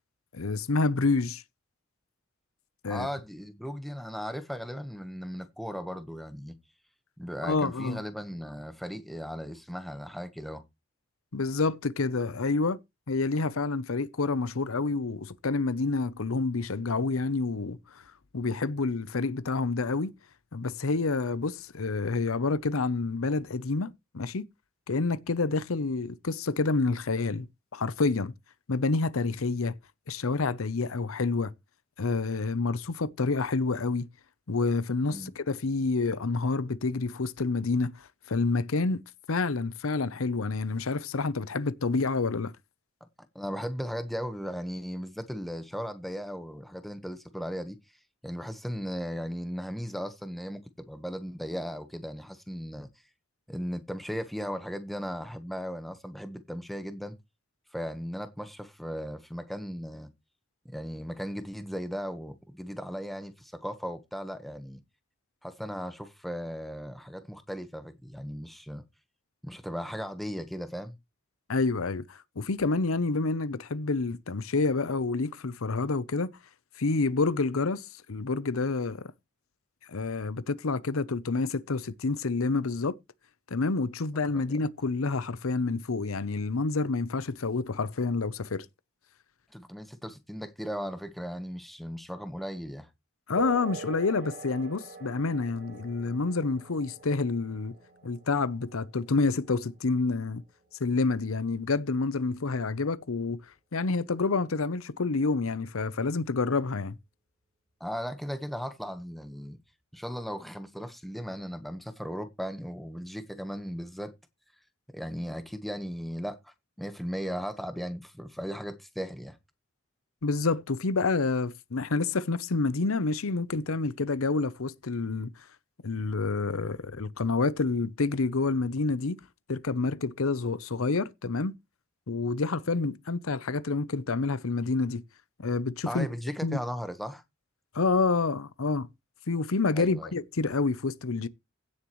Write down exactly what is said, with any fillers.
اسمها بروج. اه. اه دي بروك دي انا أنا عارفها غالبا من من الكوره برضو يعني. بقى اه. كان في آه، غالبا فريق على اسمها حاجه كده اهو. بالظبط كده، ايوه هي ليها فعلا فريق كوره مشهور قوي، وسكان المدينه كلهم بيشجعوه يعني و... وبيحبوا الفريق بتاعهم ده قوي. بس هي بص، آه، هي عباره كده عن بلد قديمه ماشي، كانك كده داخل قصه كده من الخيال حرفيا. مبانيها تاريخيه، الشوارع ضيقه وحلوه، آه، مرصوفه بطريقه حلوه قوي. وفي النص مم. كده في انهار بتجري في وسط المدينه. فالمكان فعلا فعلا حلو. انا يعني مش عارف الصراحة انت بتحب الطبيعة ولا لا؟ انا بحب الحاجات دي قوي يعني، بالذات الشوارع الضيقه والحاجات اللي انت لسه بتقول عليها دي. يعني بحس ان يعني انها ميزه اصلا ان هي ممكن تبقى بلد ضيقه او كده. يعني حاسس ان ان التمشيه فيها والحاجات دي انا احبها قوي. انا اصلا بحب التمشيه جدا. فيعني ان انا اتمشى في في مكان، يعني مكان جديد زي ده وجديد عليا يعني في الثقافه وبتاع، لا يعني حاسس انا هشوف آه، حاجات مختلفه يعني. مش مش هتبقى حاجه عاديه كده، فاهم؟ ايوه ايوه. وفي كمان يعني بما انك بتحب التمشية بقى وليك في الفرهدة وكده، في برج الجرس. البرج ده آه، بتطلع كده ثلاثمية وستة وستين سلمة بالظبط، تمام، وتشوف بقى المدينة كلها حرفيا من فوق. يعني المنظر ما ينفعش تفوته حرفيا لو سافرت. تلتمية وستة وستين ده كتير قوي على فكره، يعني مش مش رقم قليل يعني. اه، آه، مش قليلة، بس يعني بص بأمانة يعني المنظر من فوق يستاهل ال- التعب بتاع ثلاثمية وستة وستين سلمة دي. يعني بجد المنظر من فوق هيعجبك، ويعني هي تجربة ما بتتعملش كل يوم يعني ف... فلازم تجربها يعني. اه لا، كده كده هطلع ال- ال- ان شاء الله لو خمس تلاف سلمه يعني انا ابقى مسافر اوروبا يعني، وبلجيكا كمان بالذات. يعني اكيد يعني لا، مية في المية هتعب يعني في, في اي حاجه تستاهل يعني. بالظبط. وفي بقى، احنا لسه في نفس المدينة ماشي، ممكن تعمل كده جولة في وسط ال... ال... القنوات اللي بتجري جوه المدينة دي. تركب مركب كده زو- صغير، تمام، ودي حرفيا من أمتع الحاجات اللي ممكن تعملها في المدينة دي. آه، بتشوف اه هي بلجيكا فيها المدينة. نهر صح؟ اه اه اه، في وفي مجاري ايوه ايوه. ميه كتير قوي في وسط بلجيكا.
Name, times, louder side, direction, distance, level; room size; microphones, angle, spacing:
voice 1, 0.3-1.4 2.8-3.1 7.4-8.0 11.3-12.8 13.1-18.0 18.3-20.1 20.5-24.5 24.9-27.5 27.7-28.3 28.7-29.8 30.1-31.5 32.0-34.1 34.5-39.0 39.3-42.5 71.5-76.3 76.8-79.1 79.9-83.0 83.5-88.7 93.3-97.7 98.0-100.4 100.8-103.4 103.7-107.0 120.2-125.3 125.8-129.2 129.5-131.5 132.1-135.0 135.4-136.1 136.4-136.6 137.7-138.9 139.3-141.3, left 3 dB, 90° left, 0.8 m, -28 dB
voice 2, 2.9-6.6 7.2-10.6 35.1-35.3 43.0-43.1 43.3-47.8 48.2-52.9 53.5-57.2 57.7-60.1 60.6-64.8 65.4-68.8 69.4-70.9 84.3-84.4 89.5-92.9 107.8-109.6 109.9-114.1 114.9-119.4 135.9-137.2 139.8-140.1, equal, ahead, 1.2 m, -37 dB
sound 1, 93.4-101.4, right 4 dB, 50° right, 5.3 m, -45 dB
16.5 x 7.3 x 3.1 m
head